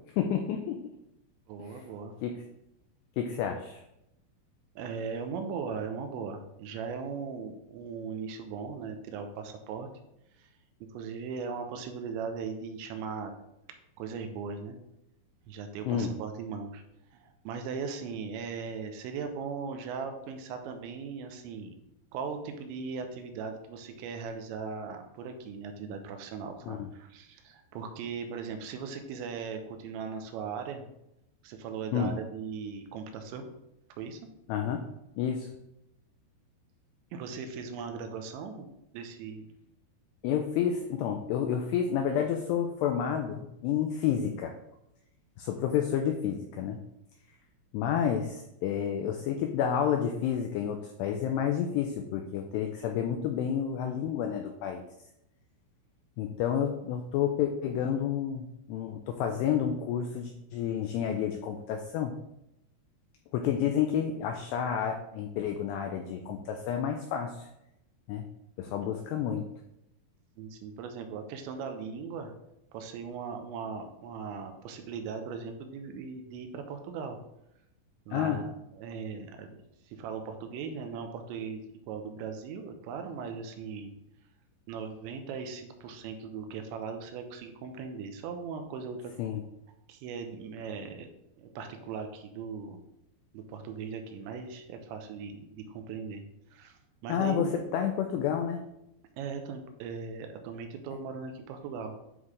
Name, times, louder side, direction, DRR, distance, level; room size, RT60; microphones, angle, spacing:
voice 1, 0.2-0.8 1.6-1.8 2.2-2.4 3.2-3.8 15.9-16.1 26.7-26.9 31.9-32.2 34.5-34.8 35.2-35.6 40.2-44.5 45.4-46.8 47.7-54.8 56.2-62.2 63.3-67.5 68.1-68.3 68.6-69.5 78.1-78.5 89.2-89.4 97.1-98.6, left 8 dB, 85° left, 4 dB, 2.4 m, -30 dB
voice 2, 1.5-2.1 4.8-9.9 10.4-10.5 10.8-13.3 14.0-14.8 15.5-16.8 17.1-21.8 22.1-30.8 31.4-33.4 34.0-34.2 37.1-39.5 70.4-72.3 72.7-77.2 78.1-79.6 79.8-83.9 84.7-89.1 89.9-91.1 91.4-92.8 93.3-96.2 96.5-97.5 99.2-102.0, right 5 dB, 85° right, 6 dB, 2.9 m, -39 dB
9.3 x 3.2 x 3.6 m, 0.84 s
omnidirectional pair, 5.3 m